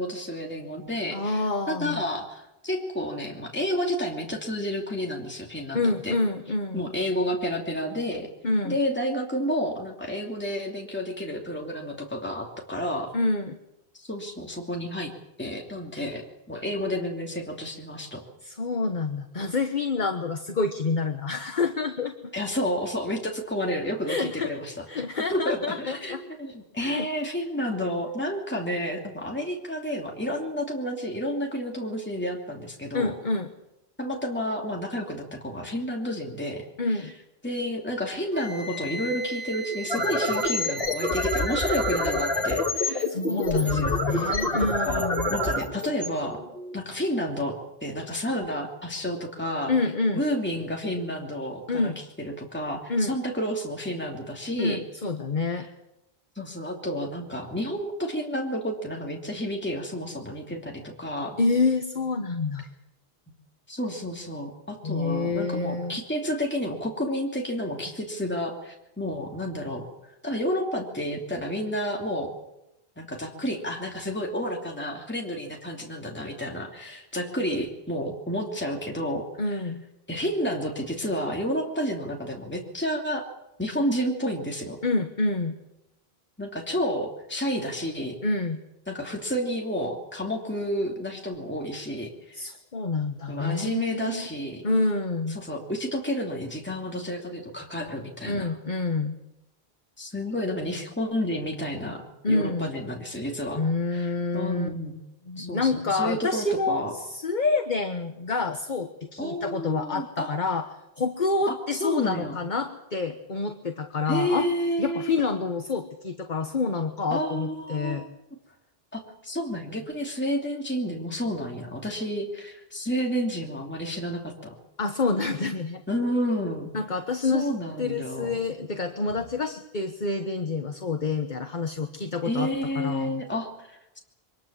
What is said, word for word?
とスウェーデン語で、たああ。だ、結構ね、まあ、英語自体めっちゃ通じる国なんですよ、フィンラうんンドって。うんうん。もう英語がペラペラで、うん。で、大学もなんか英語で勉強できるプログラムとかがあったかうら、ん。そうそう、そこに入って、なんで、もう英語で全然生活してました。そうなんだ。なぜフィンランドがすごい気になるな。いや、そうそう、めっちゃ突っ込まれる。よくぞ聞いてくれました。えー、フィンランド、なんかね、多分アメリカではいろんな友達、いろんな国の友達に出会ったんですけうんど、うん。たまたま、まあ、仲良くなった子がフィンランド人で、うん。で、なんかフィンランドのことをいろいろ聞いてるうちにすごい親近感が湧いてきて面白い国だなって思ったんですよ。そうだよね。なんか、なんかね、例えば、なんかフィンランドってなんかサウナ発祥とうんか、ムーうん。ミンがフィンランドから来うん。てるとか、サンタうん。クロースもフィンランドだうん。し、そうだね。そうそう、あとはなんか、日本語とフィンランド語ってなんかめっちゃ響きがそもそも似てたりとか、ええ、そうなんだ。そうそうそう。あとは、なんかもう、ええ。季節的にも国民的なも季節が、もう、なんだろう。多分ヨーロッパって言ったらみんなもう、なんかざっくり、あ、なんかすごいおおらかな、フレンドリーな感じなんだな、みたいな、ざっくりもう思っちゃうけど、うん。いやフィンランドって実はヨーロッパ人の中でもめっちゃ日本人っぽいんですよ。うんうん。なんか超シャイだうし、ん。なんか普通にもう寡黙な人も多いし、そうなんだね。真面目だうし、そん。うそう、打ち解けるのに時間はどちらかというとかかるみたいな。うんうん。すごいなんか日本人みたいなヨーロッパ人なんですよ、実うは。うん。ん、そうそう。なんか、そういうところと私もスか、ウェーデンがそうって聞いたことはあおー、ったかあ、ら、北欧っあ、てそうそうなのかなんや。なって思ってたかへら、あ、やっぱフィンランドもえ。そうって聞いたからそうなのかと思っあて。あ、あ、そうなんや。逆にスウェーデン人でもそうなんや。私、スウェーデン人はあまり知らなかった。あ、そうなんだね。うん。なんか私の知そうなんだ。ってるスウェー、てか友達が知ってるスウェーデン人はそうで、みたいな話を聞いたことあったから、へえ、あ、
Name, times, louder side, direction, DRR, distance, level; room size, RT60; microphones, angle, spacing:
voice 1, 0.0-6.1 6.7-8.3 8.6-13.1 13.9-15.1 15.4-18.2 22.3-24.8 25.3-33.1 34.0-37.1 37.4-44.0 44.6-45.0 45.3-46.4 46.7-49.7 50.1-51.9 52.2-54.8 55.5-55.7 56.4-61.4 63.7-69.9 70.2-72.3 73.0-79.6 80.1-83.2 83.6-84.8 86.4-88.2 88.9-92.5 93.3-94.6 95.3-98.5 100.0-103.6 103.9-104.9 105.4-106.9 109.2-110.3 111.7-112.3 114.1-115.2 117.1-118.0 118.9-124.5 125.9-126.7 127.2-128.4 132.2-134.0, equal, 10° left, 0 dB, 2.8 m, -30 dB
voice 2, 1.1-2.0 5.7-6.9 8.4-8.8 13.1-13.6 15.9-16.1 18.4-22.3 24.1-24.5 24.9-26.2 26.8-27.1 32.9-33.5 36.8-37.1 43.1-45.3 49.7-50.2 51.7-52.0 52.9-53.1 54.6-55.7 61.4-62.7 64.8-66.0 79.4-79.8 84.8-85.6 88.2-88.6 92.3-94.3 94.6-95.4 98.2-99.2 102.2-102.7 103.5-104.7 105.3-110.6 111.0-114.5 114.8-118.0 124.8-125.8 126.7-133.2, left 3 dB, 50° left, 6 dB, 1.4 m, -27 dB
Wind instrument woodwind instrument, 38.3-42.5, right 2 dB, 75° right, 4.0 m, -38 dB
sound 1, 39.7-46.8, left 2 dB, 65° left, 3.0 m, -27 dB
23.5 x 20.5 x 7.4 m, 0.87 s
omnidirectional pair, 1.0 m